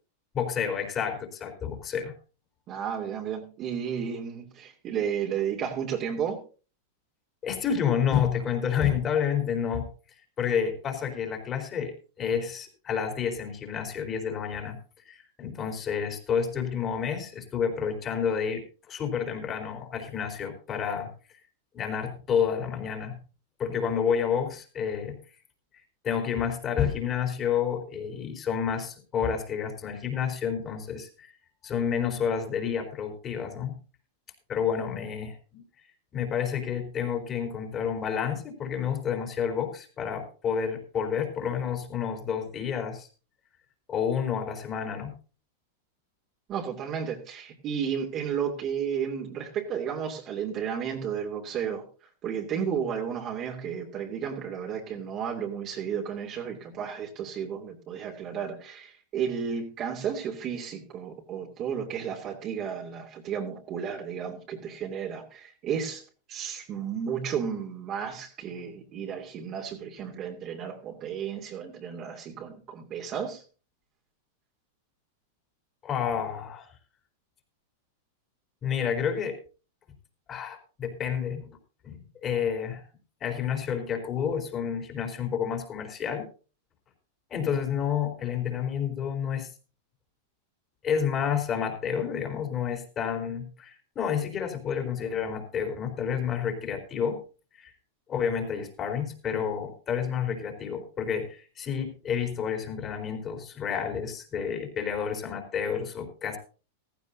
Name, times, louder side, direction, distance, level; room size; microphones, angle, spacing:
voice 1, 0.3-2.1 7.4-9.9 10.4-14.8 15.1-18.6 18.9-21.1 21.7-23.2 23.6-25.2 26.0-31.3 31.6-33.8 34.5-35.6 36.1-43.1 43.9-45.1 75.8-76.7 78.6-79.4 80.3-81.5 81.8-82.8 83.2-86.3 87.3-89.5 90.8-97.2 97.5-97.7 98.1-106.4, left 7 dB, 30° left, 3.9 m, -29 dB
voice 2, 2.7-6.4 46.5-51.9 52.2-73.4, right 7 dB, 40° right, 2.9 m, -33 dB
15.5 x 15.0 x 2.7 m
hypercardioid pair, 105°, 0 cm